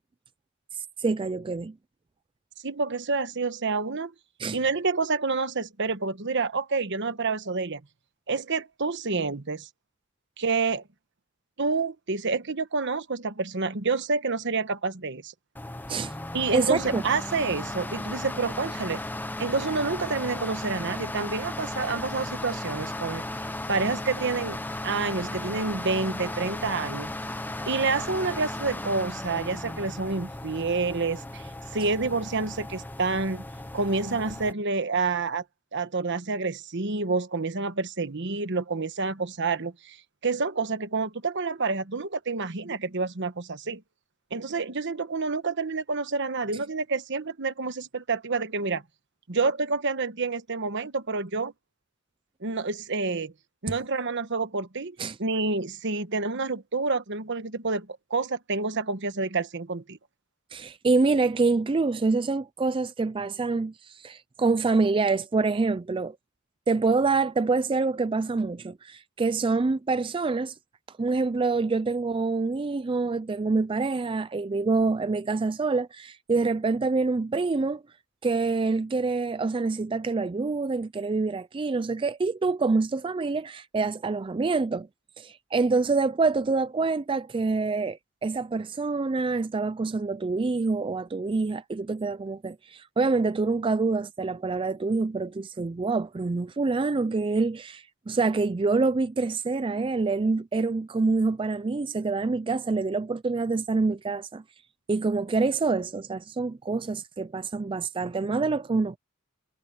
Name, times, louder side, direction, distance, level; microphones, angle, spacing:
voice 1, 0.7-1.7 4.4-4.6 15.9-16.1 16.5-17.0 55.0-55.2 60.5-66.2 66.7-70.5 71.0-77.8 78.2-84.9 85.2-104.4 104.9-109.0, right 3 dB, 25° right, 0.4 m, -26 dB
voice 2, 2.6-4.1 4.5-7.8 8.3-9.7 10.4-10.8 11.6-15.3 16.3-19.0 19.4-23.3 23.7-24.6 24.8-27.1 27.7-33.4 33.7-35.4 35.7-40.0 40.2-43.8 44.3-48.8 49.3-51.5 52.4-53.3 53.6-60.0, right 4 dB, 60° right, 1.2 m, -28 dB
sound 1, 15.6-34.5, left 1 dB, 10° left, 0.8 m, -35 dB
head